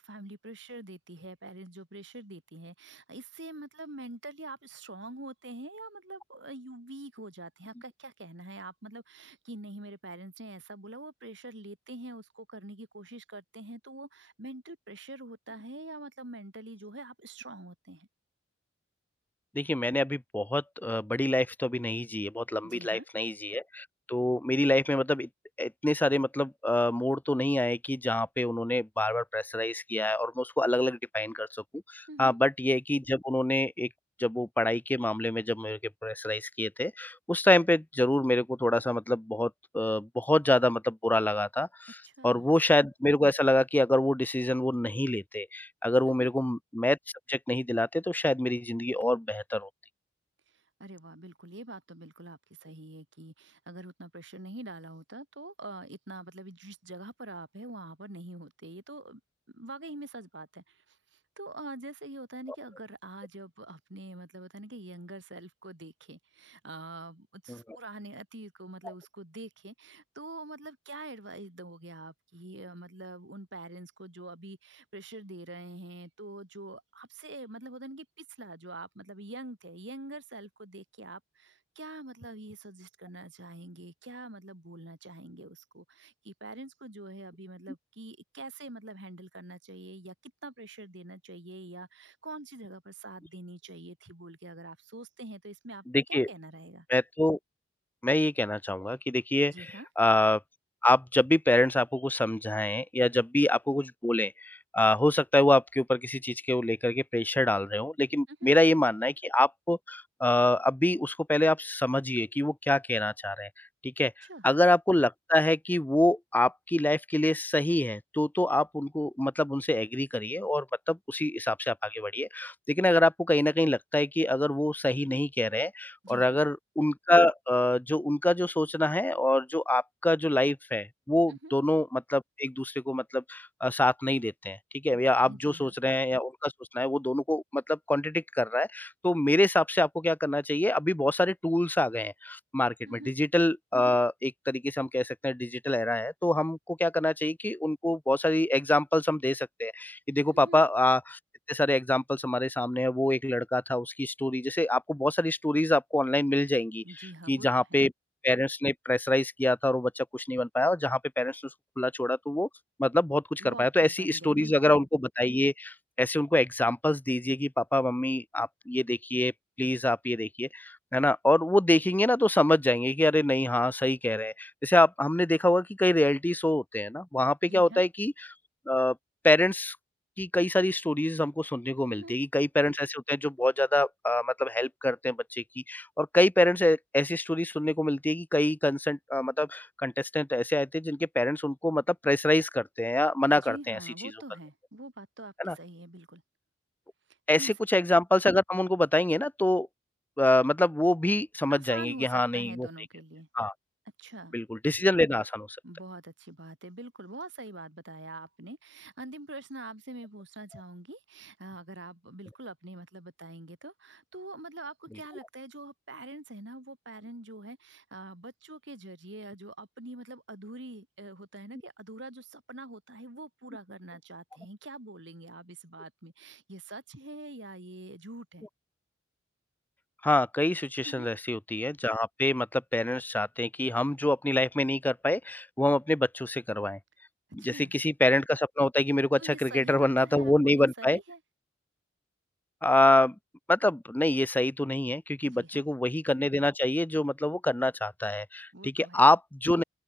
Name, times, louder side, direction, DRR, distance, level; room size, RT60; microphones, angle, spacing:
voice 1, 0.0-18.1 22.6-23.1 32.1-32.4 42.1-42.5 46.2-46.3 50.8-59.2 59.5-96.9 99.5-99.9 108.3-108.5 114.3-114.5 126.0-126.4 131.3-131.5 135.3-135.7 142.9-143.1 150.3-150.6 156.8-157.8 163.4-164.8 177.4-177.8 181.8-182.2 193.3-196.2 197.4-197.5 201.5-203.3 204.0-204.3 205.6-228.5 230.8-231.1 237.4-237.7 239.2-241.2 245.2-245.6 248.5-249.0, right 2 dB, 65° right, 3.3 m, -45 dB
voice 2, 19.6-25.3 25.6-31.6 31.9-33.9 34.2-41.9 42.2-47.0 47.3-49.7 67.5-67.6 95.9-96.3 96.9-97.4 98.0-99.7 100.0-100.4 100.8-113.5 113.8-114.1 114.4-134.6 134.8-151.2 151.5-157.9 158.2-161.4 161.8-162.5 162.8-169.3 169.6-178.1 178.7-179.0 179.2-179.8 180.2-193.8 195.4-195.5 197.3-199.7 200.2-202.7 203.3-203.5 204.3-205.6 230.0-236.8 237.3-241.0 242.6-243.1 243.5-249.6, left 1 dB, 10° left, 0.5 m, -26 dB
open air
head